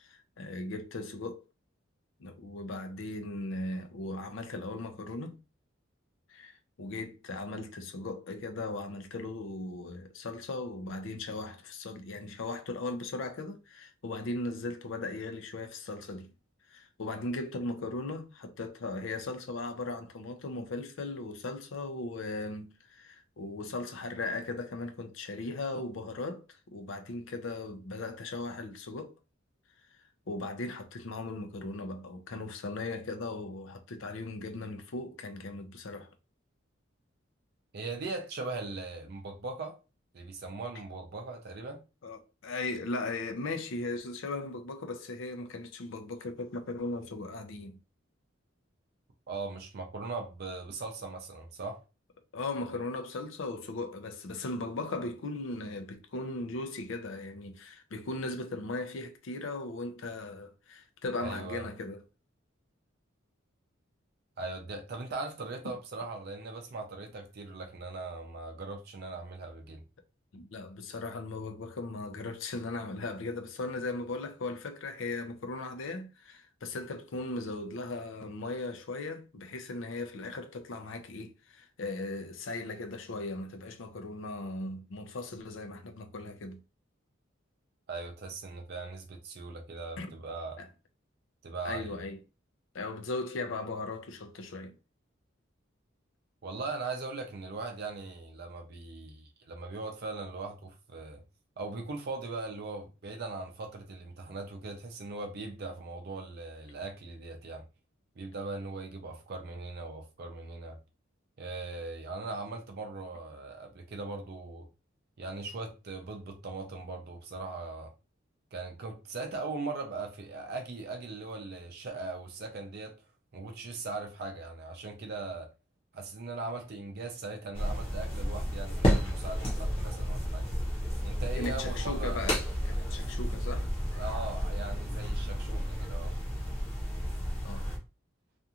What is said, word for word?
آه، جبت سجق، وبعدين آه، وعملت الأول مكرونة، وجيت عملت سجق كده وعملت له صلصة، وبعدين شوحته في الصلصة، يعني شوحته الأول بسرعة كده، وبعدين نزلته بدأ يغلي شوية في الصلصة دي. وبعدين جبت المكرونة حطيتها، هي صلصة بقى عبارة عن طماطم وفلفل وصلصة و... وصلصة حراقة كده كمان كنت شاريها وبهارات. وبعدين كده بدأت أشوح السجق، وبعدين حطيت معاهم المكرونة بقى، وكانوا في صينية كده، وحطيت عليهم جبنة من فوق، كان جامد بصراحة. هي ديت شبه المبكبكة اللي بيسموها المبكبكة تقريبا. اه اي لا هي- ماشي، هي شبه المبكبكة، بس هي ما كانتش مبكبكة، كانت مكرونة وسجق عاديين. اه، مش مكرونة ب- بصلصة مثلا، صح؟ اه مكرونة بصلصة وسجق بس. بس المبكبكة بيكون بتكون جوسي كده يعني، بيكون نسبة المية فيها كتيرة، وانت بتبقى معجنة ايوه، كده. ايوه. دي... طب انت عارف طريقتها بصراحة؟ لان بسمع طريقتها كتير، لكن انا ما جربتش ان انا اعملها قبل كده. لا بصراحة المبكبكة ما جربتش إن أنا أعملها قبل كده، بس هو أنا زي ما بقولك، هو الفكرة هي مكرونة عادية، بس أنت بتكون مزود لها مية شوية، بحيث إن هي في الآخر تطلع معاك إيه، آه سايلة كده شوية، ما تبقاش مكرونة منفصلة زي ما إحنا بناكلها كده. ايوه، تحس ان فيها نسبة سيولة كده، بتبقى بتبقى أيوه عالية. أيوه. أو بتزود فيها بقى بهارات وشطة شوية. والله انا عايز اقول لك ان الواحد يعني لما بي لما بيقعد فعلا لوحده في، او بيكون فاضي بقى، اللي هو بعيدا عن فترة الامتحانات وكده، تحس ان هو بيبدع في موضوع ال- الاكل ديت يعني. بيبدأ بقى ان هو يجيب افكار من هنا وافكار من هنا. آه، يعني انا عملت مرة قبل كده برضو، يعني شوية بيض بالطماطم برضو بصراحة. كان كنت ساعتها اول مرة بقى في اجي اجي اللي هو الشقة او السكن ديت. ما كنتش لسه عارف حاجة يعني، عشان كده حسيت ان انا عملت انجاز ساعتها، ان انا عملت اكل لوحدي يعني من غير مساعده حد مثلا ولا حاجه. انت ايه كانت اول شكشوكة بقى، مره؟ كانت شكشوكة صح؟ اه، يعني زي الشكشوكه كده، اه. اه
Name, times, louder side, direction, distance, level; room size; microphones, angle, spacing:
voice 1, 0.0-1.4 2.2-5.4 6.3-16.3 16.7-29.1 30.3-36.1 42.0-47.8 52.3-62.0 70.3-86.6 90.0-90.1 90.6-90.7 91.6-92.2 92.7-94.7 131.4-133.7 137.4-137.7, left 2 dB, 75° left, 0.5 m, -38 dB
voice 2, 37.7-39.8 40.1-41.8 49.3-51.8 61.2-61.6 64.4-69.8 87.9-90.6 91.4-92.0 96.4-101.2 101.6-107.6 108.2-110.8 111.4-114.7 115.2-117.9 118.5-123.0 123.3-125.5 125.9-130.5 131.0-132.3 134.0-136.1, right 3 dB, 50° right, 0.5 m, -39 dB
sound 1, 127.5-137.8, equal, 30° left, 0.8 m, -32 dB
2.5 x 2.3 x 2.8 m
head